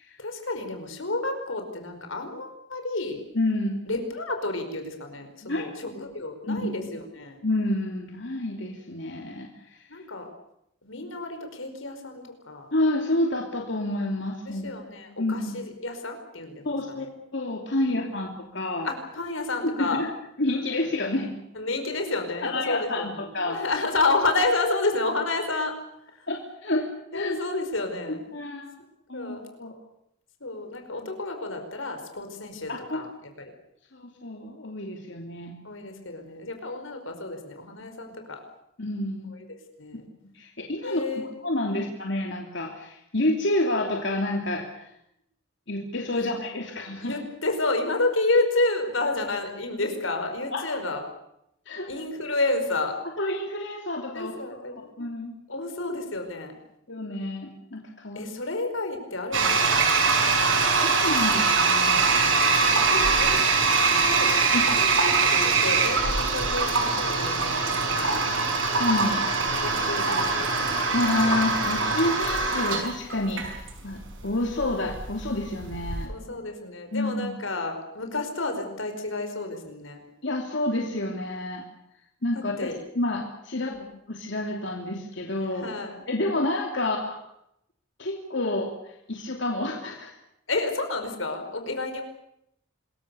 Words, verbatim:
確かにでも小学校ってなんかあんまりうん。レパートリーっていうんですかね、その職業うん。ないですよね。うん、ないですね。なんかみんな割とケーキ屋さんとかはい、そうだったと思います。ですよね。お菓うん。子屋さんっていうんそうそうですかね。そう、パン屋さんとか、あ、パン屋さんとか人気ですよね。人気ですよね。やっぱ花屋さんそうですよね。とか。さあ、お花屋さん、そうですね。お花屋さん。やっぱそうですよね。そっか。そう。そう、なんか男の子だったらスポーツ選手あ、とか、やっぱりそうそう、多いですよね。多いですけどね。やっぱり女の子はそうですね。お花屋さんとかうん。多いですね。え、今の子どうなんですかね、なんか、YouTuber とかなんか言ってそうじゃないですか。言ってそう。今時 YouTuber じゃないんですか？ YouTuber。インフルエンサあとインフルエンサーとー。か多そう。うん。多そうですよね。よね。なんか変わえ、っそれ以外ってあるんですかね？そうなんですかね。なんかアイドルでドーナツ職人っていうのがはい。勉強しました。ああ、写真撮影、確かに、あ、多そうだ、多そうですよね。多そうですね。でもなんうん。か、昔とは絶対違いそうですね。いや、そうですよね。なんだか私、って、まあ、ちらっと調べたんですけど、はえ、でもなんか、結構一緒かも。い。え、そうなんですか？お意外に。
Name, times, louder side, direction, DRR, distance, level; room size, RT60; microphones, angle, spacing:
voice 1, 0.2-3.2 3.9-7.4 9.9-10.3 10.8-12.7 14.5-17.1 17.8-18.3 18.8-20.0 21.5-25.7 26.1-26.3 27.1-28.2 29.1-29.5 30.4-33.1 33.4-33.5 35.6-38.4 39.2-39.4 39.8-40.1 40.8-41.3 41.7-41.9 46.1-46.3 47.0-51.1 51.9-53.0 54.1-54.9 55.5-56.6 58.1-60.4 62.6-68.2 69.6-70.8 76.1-80.0 82.6-82.8 83.6-83.9 85.5-86.0 90.5-92.0, left 2 dB, 90° left, 5 dB, 5.1 m, -30 dB
voice 2, 3.3-3.9 5.4-5.6 6.5-6.7 7.4-9.8 12.7-14.6 15.2-15.6 16.6-18.9 19.6-20.1 20.4-21.3 22.4-23.6 26.3-26.9 27.1-27.4 28.3-28.7 29.1-29.7 32.7-33.0 33.9-35.6 38.8-39.3 40.3-41.0 41.4-44.9 45.7-47.1 50.5-50.8 51.7-51.9 53.2-54.4 55.0-55.3 56.9-58.2 60.3-60.5 60.7-62.3 64.5-64.6 67.9-69.2 70.9-76.1 76.9-77.3 80.2-81.6 82.2-83.7 84.1-85.7 86.1-87.2 88.0-90.1, left 1 dB, 65° left, 1 dB, 2.9 m, -29 dB
Toilet flush, 59.3-76.0, right 4 dB, 75° right, 5.7 m, -23 dB
26.5 x 22.0 x 7.0 m, 0.78 s
head